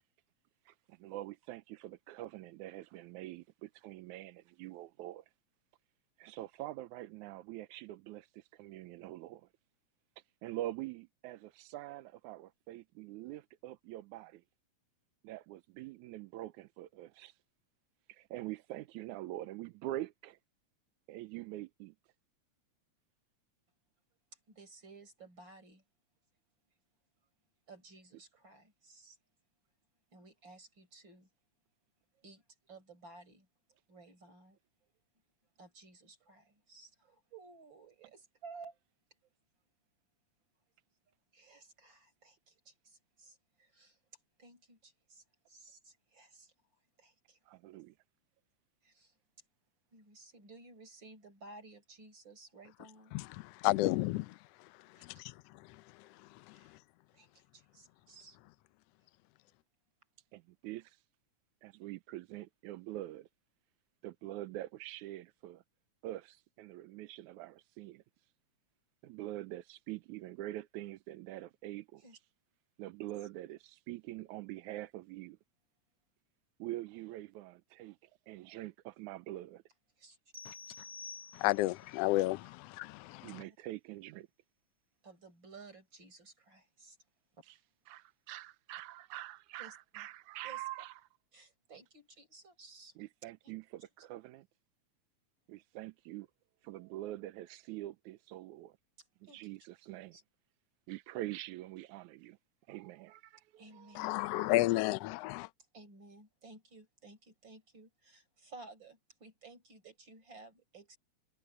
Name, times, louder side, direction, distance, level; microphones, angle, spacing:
voice 1, 0.7-5.2 6.2-9.5 10.4-14.4 15.2-17.3 18.1-20.4 21.1-21.9 47.5-48.0 60.3-61.0 61.6-63.3 64.0-65.6 66.0-68.0 69.0-72.0 72.8-75.4 76.6-79.6 83.2-84.3 87.5-87.6 87.9-90.9 93.0-94.5 95.5-96.3 96.6-98.8 99.2-100.2 100.9-102.4 102.7-104.5, right 16 dB, 90° right, 2.1 m, -45 dB
voice 2, 24.5-25.8 27.7-29.2 30.1-31.3 32.2-33.5 33.9-34.6 35.6-38.8 41.3-44.0 44.4-46.5 47.0-47.4 48.8-49.1 49.9-53.2 54.9-55.2 56.5-56.8 57.1-58.4 72.0-72.2 80.0-80.2 83.3-83.5 85.0-87.0 89.6-90.1 90.4-90.6 91.3-93.0 93.4-93.5 99.3-99.4 100.1-100.2 103.6-104.2 104.5-105.0 105.7-111.0, right 3 dB, 40° right, 5.7 m, -56 dB
voice 3, 53.1-54.4 55.0-55.3 55.7-56.1 56.5-56.6 80.5-80.6 81.3-83.4 103.9-105.5, left 19 dB, 75° left, 1.5 m, -32 dB
sound 1, 80.3-81.9, left 4 dB, 15° right, 7.8 m, -49 dB
omnidirectional pair, 3.3 m